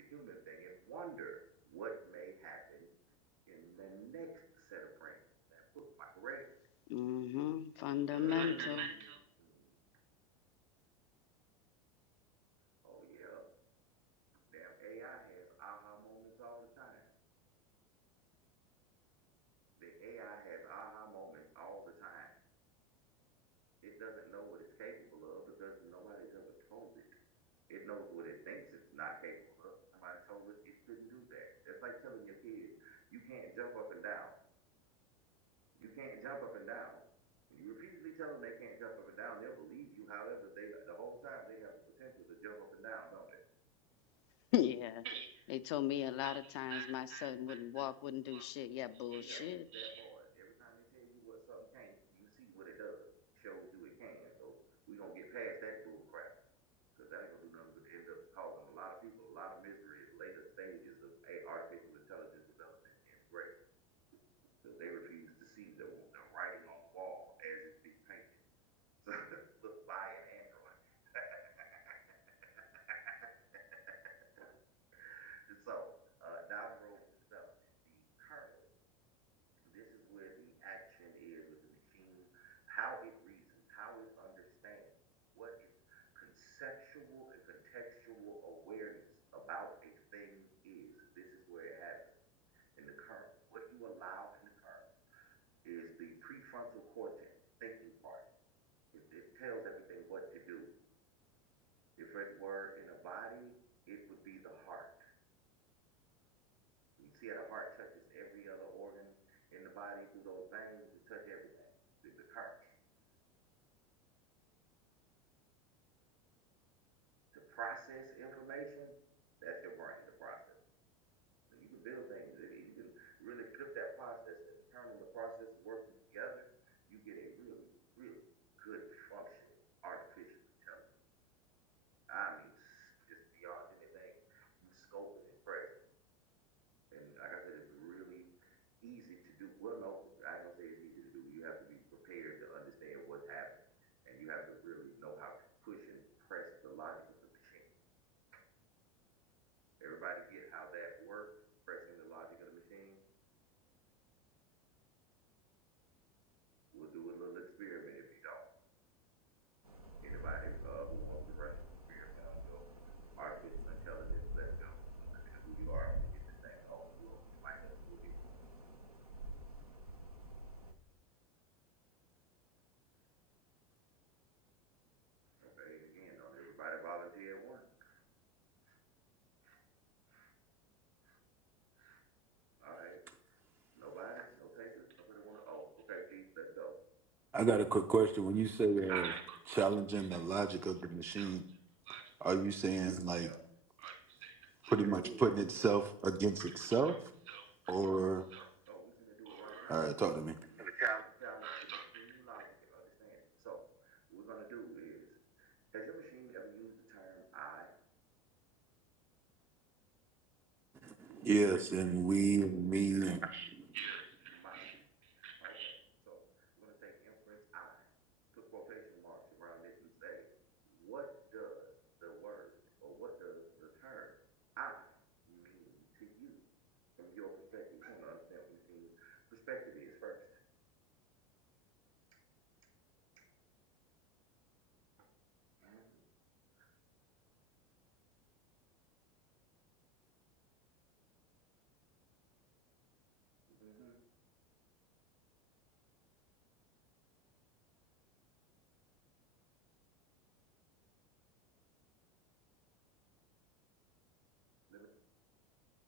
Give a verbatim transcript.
human thing and wonder what may happen in the next set of frames. That book by Correct. Mm-hmm. Fundamental. Oh yeah. Damn A I has aha moments all the time. The A I has aha moments all the time. It doesn't know what it's capable of because nobody's ever told it. It knows what it thinks it's not capable of. Somebody told it it couldn't do that. It's like telling your kids, you can't jump up and down. You can't jump up and down. When you repeatedly tell them they can't jump up and down, they'll believe you. However, they the whole time they have the potential to jump up and down, don't they? Yeah. They told me a lot of times my son wouldn't walk, wouldn't do shit. Yeah, bullshit. Yeah, every time they tell you what something can't, you see what it does. It shows you it can. So we're going to get past that bull crap. Because that ain't going to do nothing but end up causing a lot of people a lot of misery at later stages of artificial intelligence development and integration. Because they refuse to see the, the writing on the wall as it's being painted. So look, buy an Android. So, uh, down the road development, the kernel. This is where the action is with the machine, how it reasons, how it understands, what its conceptual and contextual awareness about a thing is. This is where it happens in the kernel. What you allow in the kernel is the prefrontal cortex, thinking part. It, it tells everything what to do. If it were in a body, it would be the heart. You see how the heart touches every other organ in the body through those veins, it touches everything. The, the kernel. To process information, that's your brain, the process. So you can build things, you can really flip that process, the kernel and the process working together, you get a really, really good functioning artificial intelligence. I mean, just beyond anything you scope and impress. And like I said, it's really easy to do. Well, no, I ain't gonna say it's easy to do. You have to be prepared to understand what's happening. And you have to really know how to push and press the logic of the machine. Everybody get how that works, pressing the logic of the machine? We'll do a little experiment if you don't. Anybody uh, who wants to run an experiment, I'll go. Artificial intelligence, let's go. Look at who you are. Everybody volunteer at once. All right. Nobody? No takers? Nobody want to? Oh, okay, Keith, let's go. I got a quick question. When you say uh, challenging the logic of the machine, are you saying like pretty much putting itself against itself? Or, all right, talk to me. So, what we're going to do is, has your machine ever used the term I? Yes, and we, and me, and So we're going to take inference I, put quotation marks around it and say, what does the word, or what does the term I mean to you? From your perspective, you want to understand what the machine's perspective is first.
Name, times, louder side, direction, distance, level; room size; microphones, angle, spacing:
voice 1, 0.0-1.4 1.7-2.9 3.5-5.2 5.5-6.5 7.9-9.7 12.8-13.5 14.5-17.1 19.8-22.4 23.8-27.1 27.7-34.4 35.8-37.0 37.5-43.4 45.0-45.5 46.2-47.9 48.3-48.5 48.9-53.1 53.4-54.6 54.9-56.3 57.0-63.5 64.6-68.2 69.1-72.0 72.4-73.6 73.9-74.6 74.9-75.9 76.2-77.5 77.9-78.7 79.6-84.9 85.4-89.1 89.3-92.1 92.5-94.8 95.1-95.4 95.6-97.3 97.6-98.2 98.9-100.7 102.0-103.5 103.9-105.1 107.0-111.7 112.0-112.7 117.3-118.9 119.4-120.5 121.5-125.8 126.1-127.7 128.0-128.2 128.6-129.6 129.8-130.8 132.1-135.7 136.9-143.5 144.0-145.3 145.6-147.0 147.3-147.6 148.3-148.4 149.8-151.3 151.7-153.0 156.7-158.5 160.0-161.6 161.9-162.6 163.2-165.1 165.3-166.1 166.4-168.4 175.4-177.9 178.7-178.8 179.4-179.6 180.1-180.3 181.1-181.2 181.8-182.0 182.6-183.0 183.7-186.7 188.9-189.7 189.9-190.2 191.1-191.6 191.8-192.1 192.7-192.8 193.2-193.4 193.8-194.8 195.4-195.9 196.6-197.0 197.3-197.9 198.3-199.8 200.5-200.7 201.2-205.1 205.4-207.7 211.1-211.6 213.7-215.7 216.1-217.9 218.3-220.2 220.7-221.7 222.0-224.1 224.6-225.0 225.3-226.4 227.0-230.2 235.6-236.0 236.6-236.7 243.6-244.0 254.7-254.9, right 6 dB, 60° right, 2.0 m, -50 dB
voice 2, 6.9-8.8 44.5-45.0 45.5-49.6, left 12 dB, 50° left, 0.4 m, -37 dB
sound 1, 159.6-170.7, right 1 dB, 90° right, 0.7 m, -45 dB
voice 3, 187.3-189.0 189.5-191.4 192.2-193.3 194.7-196.9 197.7-198.2 199.7-201.0 210.8-213.7, right 5 dB, 15° right, 0.4 m, -33 dB
8.5 x 6.1 x 4.2 m
figure-of-eight pair, 85°, 18 cm